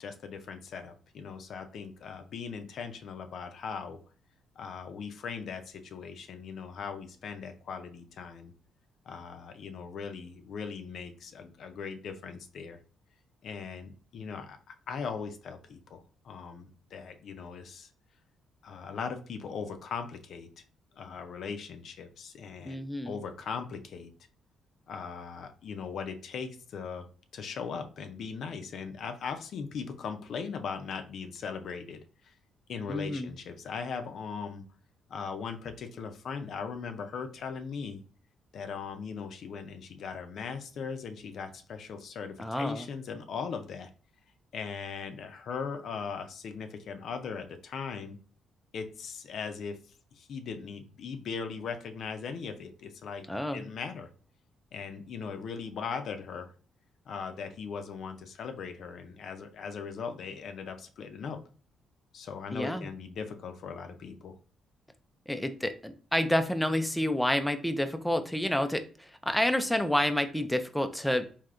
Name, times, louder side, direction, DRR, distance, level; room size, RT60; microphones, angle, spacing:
voice 1, 0.0-4.0 4.6-8.5 9.1-12.8 13.4-17.9 18.6-20.6 20.9-24.1 24.9-32.3 32.7-34.6 35.1-38.0 38.5-43.9 44.5-48.2 48.7-53.2 53.5-54.1 54.7-56.5 57.1-61.4 62.1-64.4, left 5 dB, 65° left, 7 dB, 0.5 m, -39 dB
voice 2, 22.6-23.2 32.9-33.3 42.4-42.8 53.3-53.6 62.5-62.9 65.3-71.3, left 1 dB, 5° left, 8 dB, 0.3 m, -29 dB
3.4 x 2.7 x 2.4 m, 0.39 s
cardioid pair, 90°, 0 cm